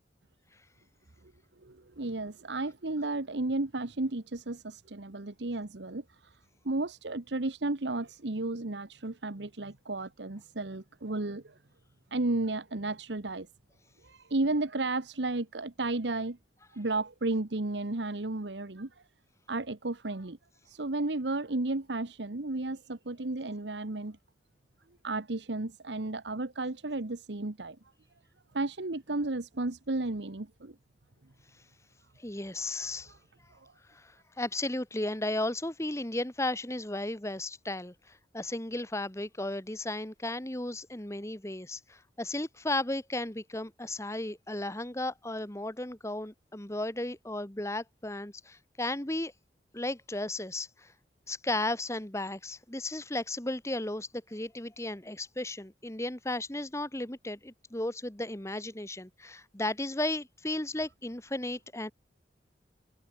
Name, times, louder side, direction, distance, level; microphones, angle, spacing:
voice 1, 1.6-6.0 6.6-11.5 12.1-13.5 14.0-16.4 16.7-18.9 19.5-20.4 20.6-24.2 25.0-27.8 28.5-30.7 32.8-33.2 33.6-33.7, right 2 dB, 85° right, 1.3 m, -33 dB
voice 2, 32.2-33.1 33.9-49.3 49.7-50.9 51.3-61.9, left 2 dB, 15° left, 1.5 m, -35 dB
head